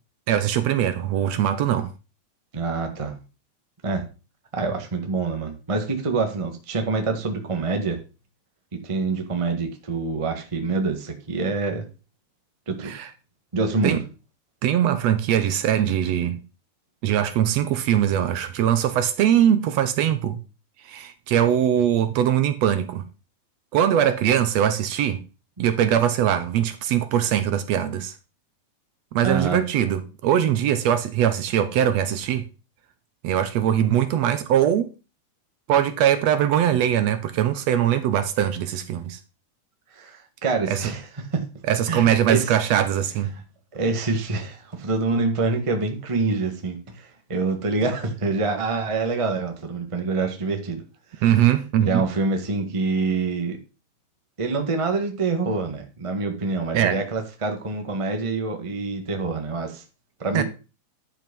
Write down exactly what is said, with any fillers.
É, eu assisti o primeiro, o Ultimato não. Ah, tá. É. Ah, eu acho muito bom, né, mano? Mas o que que tu gosta, não? Tu tinha comentado sobre comédia. E tem de comédia que tu acha que, meu Deus, isso aqui é de outro, de outro Tem, mundo. tem uma franquia de série de, de, de acho que uns cinco filmes, eu acho, que lançou faz tempo, faz tempo, que é o Todo Mundo em Pânico. Quando eu era criança, eu assisti e eu pegava, sei lá, vinte e cinco por cento das piadas. Mas era Aham. divertido. Hoje em dia, se eu assi- reassistir, eu quero reassistir, eu acho que eu vou rir muito mais, ou pode cair pra vergonha alheia, né? Porque eu não sei, eu não lembro bastante desses filmes. Cara, esse, Essa, essas comédias mais esse, escrachadas, assim. esse fi- Todo Mundo em Pânico é bem cringe, assim. Eu tô ligado. Eu já, ah, é legal, legal. Todo Mundo em Pânico eu já acho divertido. Uhum, Já é um uhum. filme, assim, que ele não tem nada de terror, né? Na minha opinião, mas ele é É. classificado como comédia e, o- e terror, né? Mas, pra mim, É.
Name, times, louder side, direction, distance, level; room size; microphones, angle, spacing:
voice 1, 0.3-1.9 12.8-13.1 13.8-14.0 14.6-16.4 17.0-20.4 20.8-23.0 23.7-25.2 25.6-28.1 29.1-32.5 33.2-34.9 35.7-39.2 40.7-40.9 41.7-43.3 51.2-52.0 56.7-57.0 60.3-60.4, right 10 dB, 70° right, 1.8 m, -21 dB
voice 2, 2.5-3.1 3.8-4.0 4.5-8.0 8.7-11.9 12.7-12.9 13.5-14.0 29.2-29.6 39.9-41.4 41.9-42.6 43.7-50.8 51.1-51.2 51.8-53.6 54.4-59.8 60.2-60.4, right 3 dB, 30° right, 0.6 m, -26 dB
11.0 x 5.3 x 5.2 m
omnidirectional pair, 3.4 m